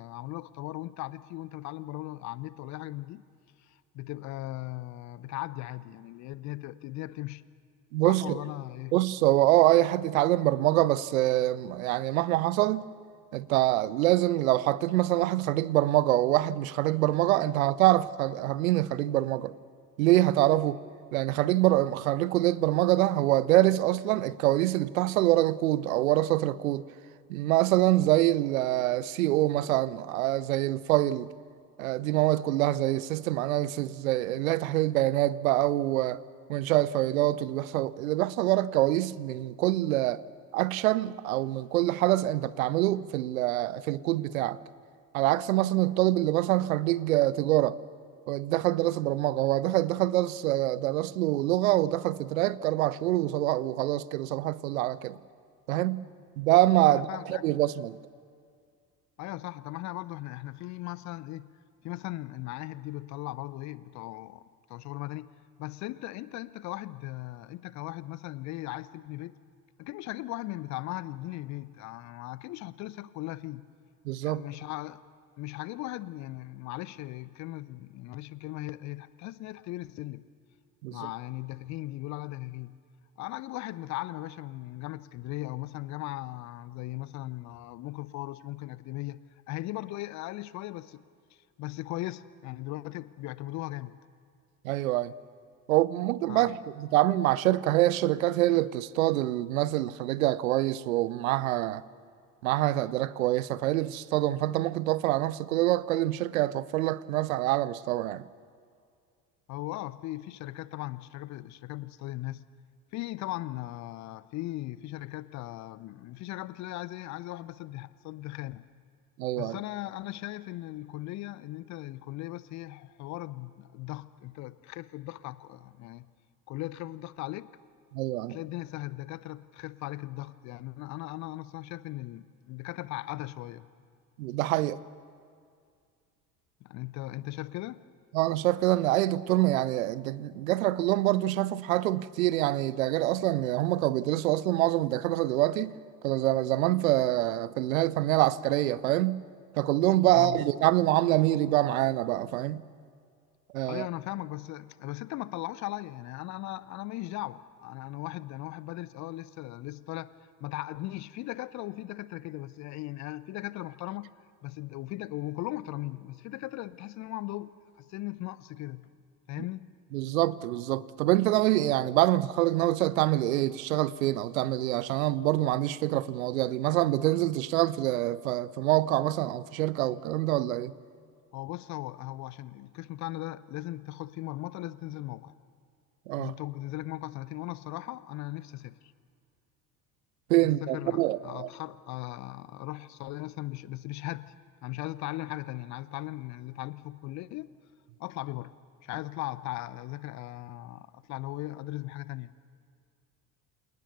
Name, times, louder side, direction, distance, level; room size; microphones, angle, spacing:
voice 1, 0.0-3.2 3.7-7.4 8.0-8.9 56.9-57.4 59.2-61.5 61.8-64.4 64.7-65.3 65.6-69.3 69.8-73.6 74.2-75.0 75.4-80.2 80.9-82.7 83.2-89.2 89.5-91.0 91.6-93.9 96.3-96.5 109.5-112.4 112.9-118.7 119.4-126.1 126.5-127.5 128.3-133.7 136.6-137.8 150.1-150.4 153.7-160.1 160.4-164.1 164.4-167.5 167.8-168.9 169.3-169.7 181.3-185.3 186.2-188.7 190.4-194.3 194.6-197.5 198.0-198.5 198.8-202.3, left 17 dB, 40° left, 0.7 m, -38 dB
voice 2, 7.9-8.4 8.9-12.8 13.3-19.5 20.0-20.8 21.1-26.9 27.3-31.3 31.8-36.2 36.5-40.2 40.5-44.6 45.1-47.8 48.3-55.2 55.7-56.1 56.4-58.0 74.1-74.4 80.8-81.0 94.6-95.1 95.7-101.8 102.4-108.2 119.2-119.6 127.9-128.4 134.2-134.8 138.1-145.7 146.0-149.2 149.5-152.6 153.5-153.9 169.9-180.7 186.1-186.3 190.3-191.5, right 16 dB, 60° right, 0.7 m, -25 dB
27.5 x 19.0 x 6.9 m
figure-of-eight pair, 65°, 46 cm